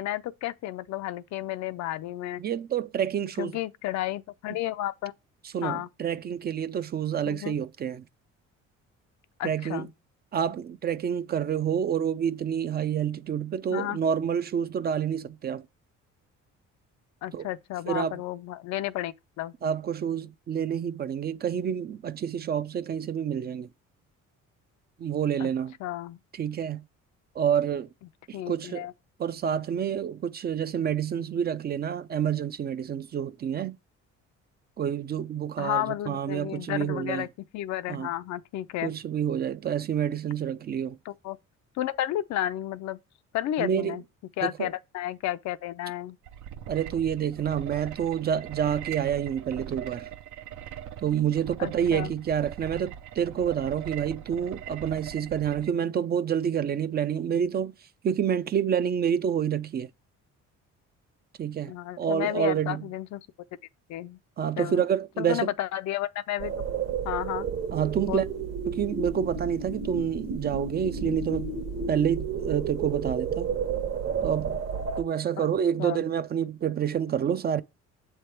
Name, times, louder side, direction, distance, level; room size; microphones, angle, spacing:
voice 1, 0.0-2.4 3.4-5.1 5.6-5.9 7.3-7.6 9.4-9.9 13.7-14.0 17.2-19.5 25.4-25.5 25.8-26.2 28.3-28.9 35.6-38.9 41.1-41.4 41.7-43.0 43.3-44.0 44.4-46.2 51.6-52.1 61.7-63.3 63.9-64.2 64.6-64.8 65.2-66.5 67.0-67.5 68.1-68.2 75.4-75.5 75.8-76.1, left 13 dB, 70° left, 0.5 m, -32 dB
voice 2, 2.4-3.5 5.5-8.0 9.4-9.9 10.3-15.6 17.3-17.5 17.9-18.2 19.6-23.7 25.0-25.7 26.3-26.8 27.4-27.9 28.3-28.9 29.2-33.8 34.8-37.3 37.9-38.1 38.8-41.0 43.6-44.0 44.4-44.7 46.7-50.1 51.0-57.7 58.0-59.9 61.4-62.8 64.4-65.5 67.7-68.3 68.7-71.5 71.9-73.5 74.2-74.6 75.0-77.6, right 8 dB, 35° right, 0.4 m, -28 dB
sound 1, 46.2-55.7, right 10 dB, 75° right, 0.7 m, -41 dB
sound 2, 66.4-75.0, right 6 dB, 55° right, 1.2 m, -32 dB
7.5 x 3.4 x 4.4 m
cardioid pair, 115°, 29 cm